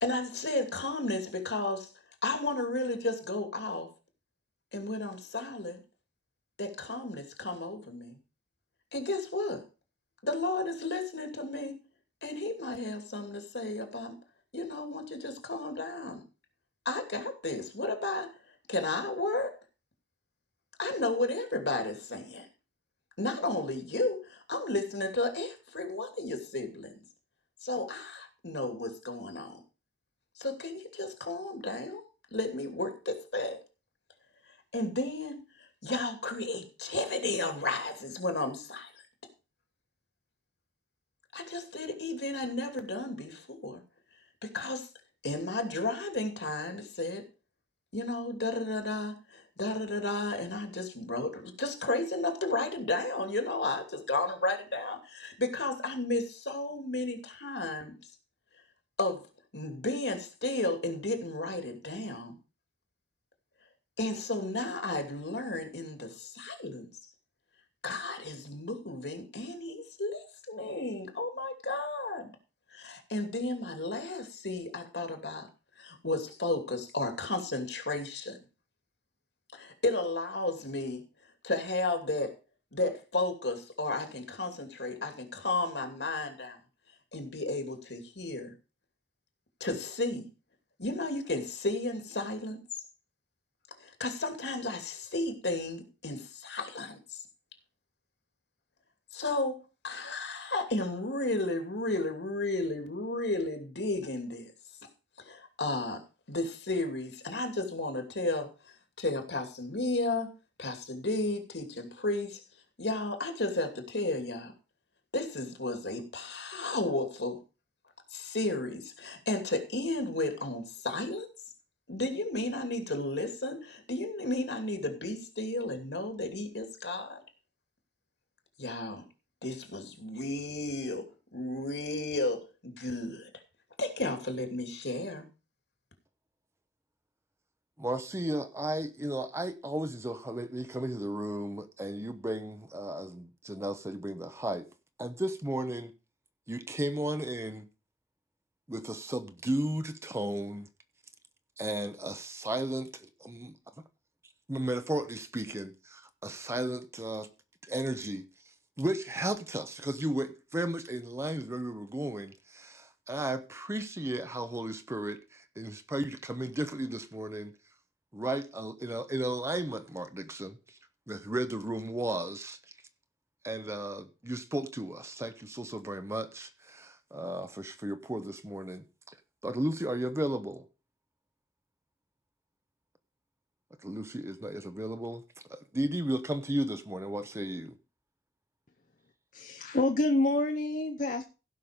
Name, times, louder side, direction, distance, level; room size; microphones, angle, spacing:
voice 1, 0.0-1.9 2.2-3.9 4.7-5.8 6.6-8.2 8.9-9.6 10.2-11.7 12.2-14.2 14.5-16.2 16.8-18.3 18.7-19.6 20.8-22.5 23.2-26.9 27.6-29.5 30.4-32.0 32.3-33.6 34.7-35.4 35.8-38.9 41.3-43.8 44.4-44.9 45.2-47.2 47.9-58.0 59.0-59.3 59.5-62.4 64.0-66.9 67.8-72.3 72.7-75.5 75.8-78.4 79.5-81.0 81.4-82.3 82.7-86.6 87.1-88.5 89.6-90.3 90.8-92.6 93.8-97.2 99.1-99.6 99.8-104.5 105.2-108.5 109.0-110.3 110.6-112.4 112.8-114.5 115.1-117.4 118.1-121.3 121.9-127.2 128.6-129.0 129.4-131.1 131.3-133.3 133.8-135.2, left 2 dB, 75° left, 2.7 m, -33 dB
voice 2, 137.8-144.7 145.0-145.9 146.5-147.7 148.7-150.7 151.6-153.6 154.5-157.3 157.6-158.3 158.8-167.5 168.1-170.8 171.1-172.6 173.4-179.1 179.4-180.6 183.8-185.2 185.5-187.7, right 1 dB, 15° right, 0.9 m, -34 dB
voice 3, 189.3-191.3, left 2 dB, 45° left, 0.8 m, -28 dB
16.0 x 5.9 x 5.1 m
head